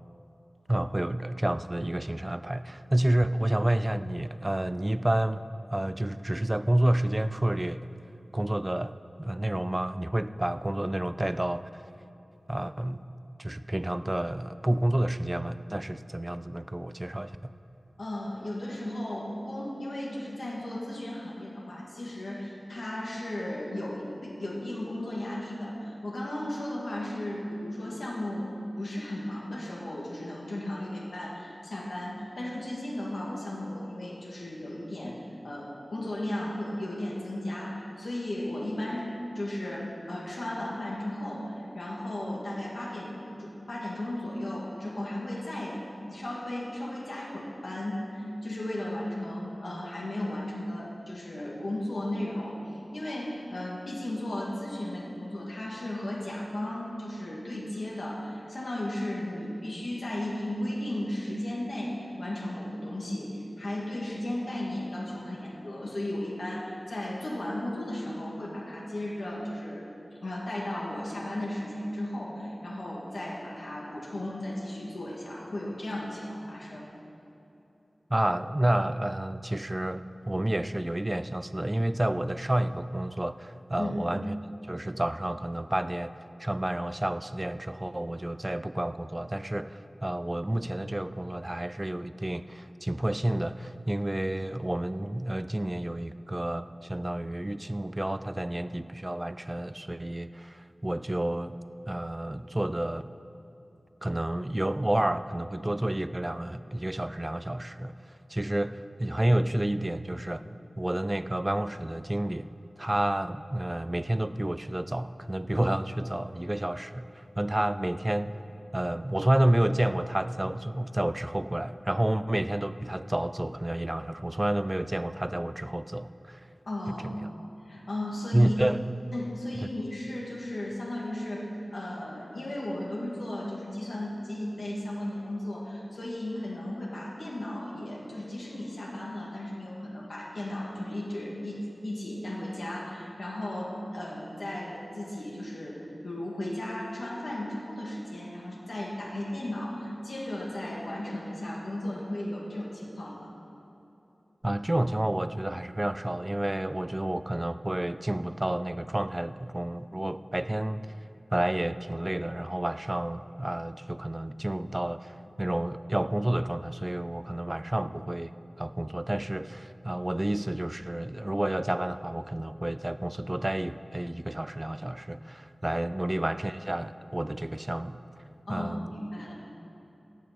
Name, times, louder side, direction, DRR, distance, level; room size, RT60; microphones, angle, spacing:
voice 1, 0.7-7.8 8.3-8.9 9.2-11.8 12.5-13.0 13.4-17.5 78.1-84.3 84.7-86.1 86.4-101.6 101.9-103.1 104.0-107.9 108.3-110.5 110.8-112.5 112.8-118.4 118.7-126.5 128.3-128.8 154.4-160.9 161.3-168.3 168.6-178.0 178.5-178.9, right 1 dB, 20° right, 13 dB, 0.4 m, -30 dB
voice 2, 18.0-28.5 28.8-35.2 35.4-39.1 39.3-69.8 70.2-76.9 83.8-84.0 126.7-127.1 127.7-128.5 129.1-131.4 131.7-153.3 175.9-176.0 178.5-179.3, left 1 dB, 85° left, -5 dB, 2.3 m, -35 dB
14.0 x 6.1 x 9.2 m, 2.9 s
wide cardioid pair, 75°, 0 cm